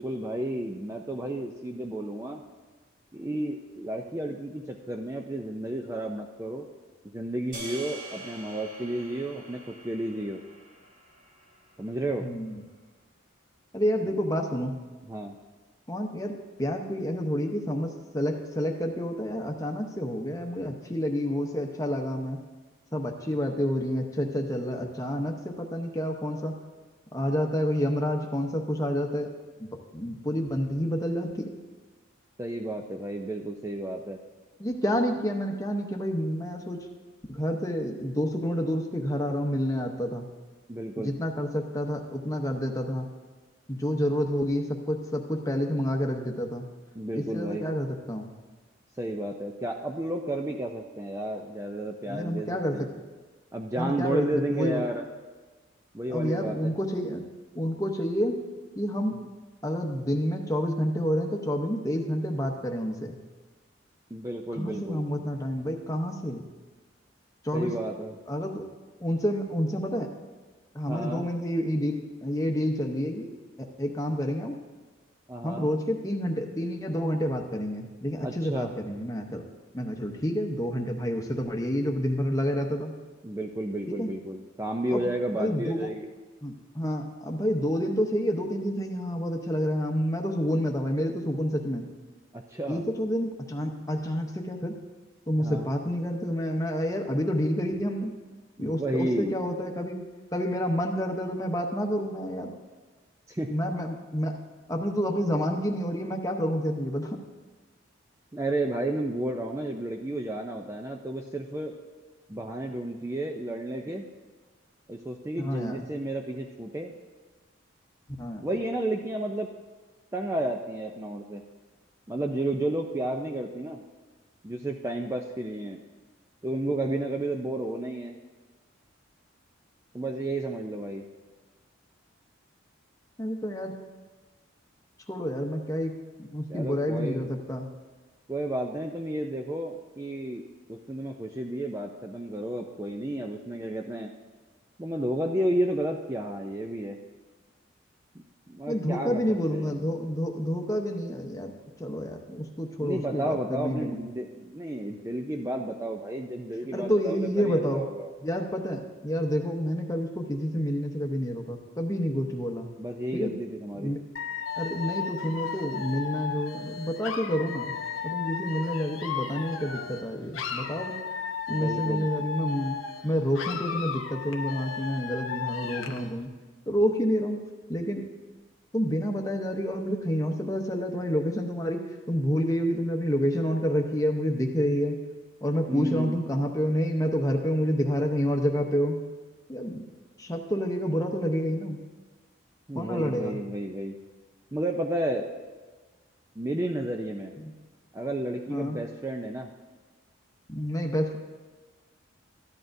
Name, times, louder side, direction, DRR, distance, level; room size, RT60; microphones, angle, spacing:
voice 1, 0.0-2.4 3.1-6.7 7.0-10.4 11.8-12.3 14.1-14.2 15.1-15.4 32.4-34.2 40.7-41.1 46.9-47.7 49.0-52.9 53.5-55.0 55.9-56.8 59.1-59.3 64.1-65.0 67.5-68.1 70.9-71.3 75.3-75.7 78.2-78.7 83.2-86.1 92.3-92.8 95.4-95.7 98.6-99.3 103.3-103.5 108.3-111.7 112.3-114.1 114.9-116.9 118.4-119.5 120.1-121.4 122.1-123.8 124.4-125.8 126.4-128.2 129.9-131.0 136.5-137.3 138.3-140.4 140.7-144.1 144.8-147.0 148.1-149.9 152.8-158.1 162.8-163.9 171.5-172.1 185.7-186.3 192.7-194.0 194.5-195.3 196.4-197.3 197.9-199.5, right 1 dB, 15° right, 2 dB, 0.4 m, -32 dB
sound 1, 7.5-11.9, right 1 dB, 40° right, 2.6 m, -44 dB
voice 2, 12.2-12.6 13.7-14.7 15.9-22.4 22.9-26.6 27.1-29.3 29.9-31.5 34.6-36.9 37.3-40.3 41.0-43.1 43.7-46.6 47.1-48.3 52.1-52.8 53.8-54.8 56.1-57.2 57.5-58.4 58.7-59.1 59.6-63.2 64.5-66.4 67.4-67.8 68.3-68.6 69.0-70.1 70.7-73.3 73.6-74.6 75.4-79.4 79.7-82.9 83.9-84.1 84.9-85.1 85.3-85.9 86.4-91.9 92.7-94.7 95.3-98.1 98.6-100.1 100.3-102.6 103.5-104.4 104.7-107.2 115.4-115.8 118.2-118.5 133.2-133.8 135.1-137.7 148.7-151.5 151.8-154.0 156.7-157.8 158.2-162.7 163.1-163.3 163.8-164.0 164.6-167.7 168.0-171.0 171.5-172.8 173.0-176.3 176.7-177.4 177.7-178.1 178.7-185.0 185.4-189.0 189.5-189.8 190.2-191.8 192.7-193.4 198.5-198.8 200.5-201.2, equal, 15° left, 2 dB, 0.8 m, -29 dB
Dog / Alarm, 164.2-170.1 170.3-173.1 173.3-176.1, left 6 dB, 90° left, 0.8 m, -34 dB
14.0 x 11.0 x 2.6 m, 1.3 s
head